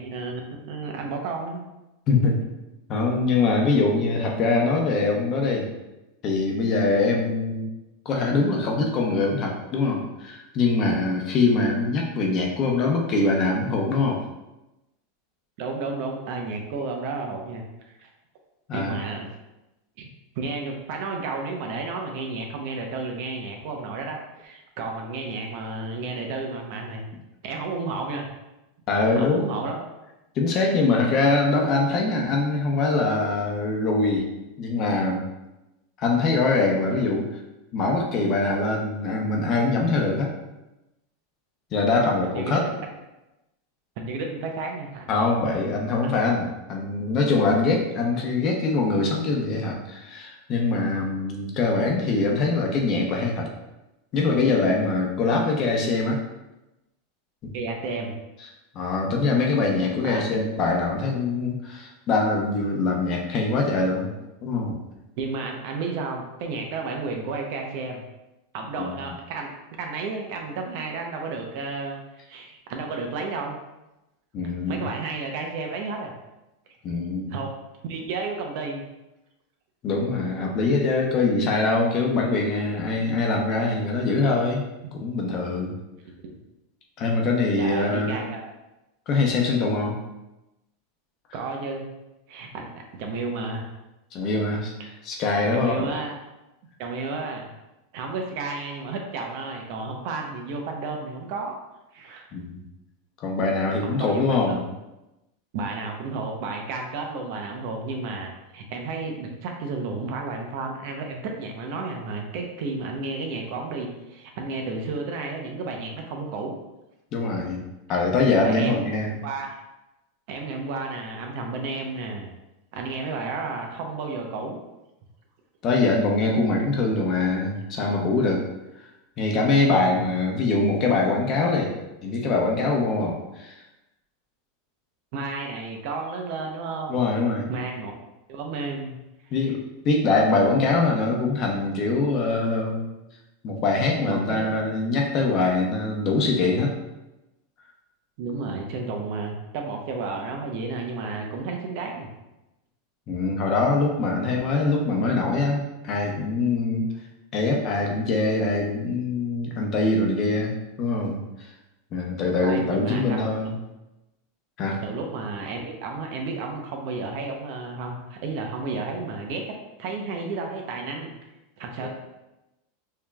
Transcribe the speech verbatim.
ờ, ờ, ăn bỏ công á. Không, nhưng mà ví dụ như thật ra nói về ông đó đi, thì bây giờ em có thể đúng là không thích con người ông thật đúng không, nhưng mà khi mà em nhắc về nhạc của ông đó bất kỳ bài nào cũng thuộc đúng không. Đúng đúng đúng, à, nhạc của ông đó là thuộc nha. Nhưng À, mà nghe, phải nói một câu, nếu mà để nói mà nghe nhạc không nghe đời tư là nghe nhạc của ông nội đó đó. Còn mình nghe nhạc mà nghe đời tư mà mà em không ủng hộ nha. ờ Không ủng đúng, hộ lắm. chính xác, nhưng mà thật ra đó anh thấy nha, anh không phải là rùi, nhưng mà anh thấy rõ ràng là ví dụ mở bất kỳ bài nào lên à, mình ai cũng nhắm theo được hết, và đa phần là Hình như thuộc cái hết. đích hình như cái đích anh phát sáng nha. Không vậy anh không phải anh anh nói chung là anh ghét anh ghét cái con người sống như vậy thật, nhưng mà ừm, cơ bản thì anh thấy là cái nhạc là hay thật, nhất là cái giai đoạn mà collab với ca i xê em á. Cái a tê em. Ờ, tính ra mấy cái bài nhạc của À, ca i xê em bài nào anh thấy cũng đa là nhiều làm nhạc hay quá trời luôn đúng không. nhưng mà anh anh biết sao không? Cái nhạc đó bản quyền của a ca xê em. Ông đâu, ờ, cái anh cái anh ấy á, cái anh top hai đó anh đâu có được, ờ, anh đâu có được lấy đâu. Ừ, Mấy cái bản hay là ca xê em lấy hết rồi. ừ, Thuộc biên chế của công ty. đúng là hợp lý hết chứ có gì sai đâu, kiểu bản quyền à, ai ai làm ra thì người đó giữ thôi, cũng bình thường. Ai mà cái này Là đi ờ, cái có hay xem Sơn Tùng không? có chứ. Anh chồng yêu mà. Chồng yêu hả? Sky đúng Chồng yêu không? á. Chồng yêu á. Không có Sky nhưng mà thích chồng thôi, còn không fan thì vô fandom thì không có. Ừ. Còn bài nào thì cũng Không có thuộc vô đúng không? fandom. Bài nào cũng thuộc, bài cam kết luôn, bài nào cũng thuộc. Nhưng mà em thấy đặc sắc của Sơn Tùng không phải là em fan, em em thích nhạc mà em nói à, mà cái khi mà anh nghe cái nhạc của ổng đi, anh nghe từ xưa tới nay á, những cái bài nhạc nó không có cũ. Đúng rồi, ờ tới giờ anh Bài vẫn còn em nghe. ngày hôm qua em ngày hôm qua nè, âm thầm bên em nè, anh nghe mấy bài đó là không bao giờ cũ. Tới giờ anh còn nghe khuôn mặt đáng thương rồi mà sao mà cũ được. Ngay cả mấy bài mà ví dụ một cái bài quảng cáo đi, thì biết cái bài quảng cáo của Ngô không? Mai này con lớn lên đúng không? Đúng rồi, đúng rồi. Mang một đứa bóng êm. Viết viết đại bài quảng cáo là nó cũng thành kiểu ờ, một bài hát mà người Một nhạc. ta nhắc tới hoài, người ta đủ sự kiện hết. Đúng rồi, Sơn Tùng mà top một server đó phải vậy nè, nhưng mà cũng thấy xứng đáng. Ừ, hồi đó lúc mà anh thấy mới lúc mà mới nổi á, ai cũng ép, ai cũng chê, ai cũng anti rồi này kia đúng không. Ừ, từ từ Ơi tự nhưng chứng mà minh sao, thôi. Hả? từ lúc mà em biết ổng á, em biết ổng không bao giờ thấy ổng, ờ, không, ý là không bao giờ thấy mà ghét á, thấy hay chứ đâu thấy tài năng thật sự.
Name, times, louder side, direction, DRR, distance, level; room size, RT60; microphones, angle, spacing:
voice 1, 0.0-1.6 15.6-18.1 18.7-19.3 20.0-20.1 20.4-27.0 27.4-28.3 29.1-29.8 42.2-42.8 44.0-45.1 57.5-58.1 60.0-60.5 65.2-68.0 68.5-69.5 69.8-72.0 72.3-73.6 74.4-76.1 77.3-77.5 77.8-78.8 84.8-84.9 86.0-86.4 87.6-88.4 91.3-91.8 92.3-93.7 95.5-96.1 96.8-97.5 97.9-101.5 101.9-102.2 103.8-104.7 105.5-116.5 118.4-119.5 120.3-122.3 122.7-124.6 129.7-130.1 135.1-137.0 137.5-137.9 138.3-139.0 144.1-144.6 148.2-152.1 162.4-163.5 164.8-171.1 171.6-171.9, right 3 dB, 60° right, 2 dB, 0.7 m, -32 dB
voice 2, 2.1-2.4 2.9-5.7 6.2-7.7 8.0-14.2 18.7-18.9 28.9-29.5 30.4-34.3 34.6-35.3 36.0-37.3 37.7-40.3 41.7-42.7 45.1-53.5 54.1-56.2 58.7-64.1 64.4-64.8 68.8-68.9 74.3-74.8 76.8-77.4 79.8-84.6 84.9-85.7 87.0-88.2 89.1-89.9 94.1-94.7 95.0-95.9 102.3-102.6 103.2-104.6 117.1-117.6 117.9-119.2 125.6-128.4 129.2-131.7 132.0-133.5 136.9-137.5 139.3-142.9 143.4-146.7 153.1-156.9 157.3-161.2 161.9-163.6 164.6-164.8 171.8-171.9, left 3 dB, 40° left, 0 dB, 0.8 m, -23 dB
4.8 x 2.8 x 2.3 m, 0.97 s
supercardioid pair, 130°, 0 cm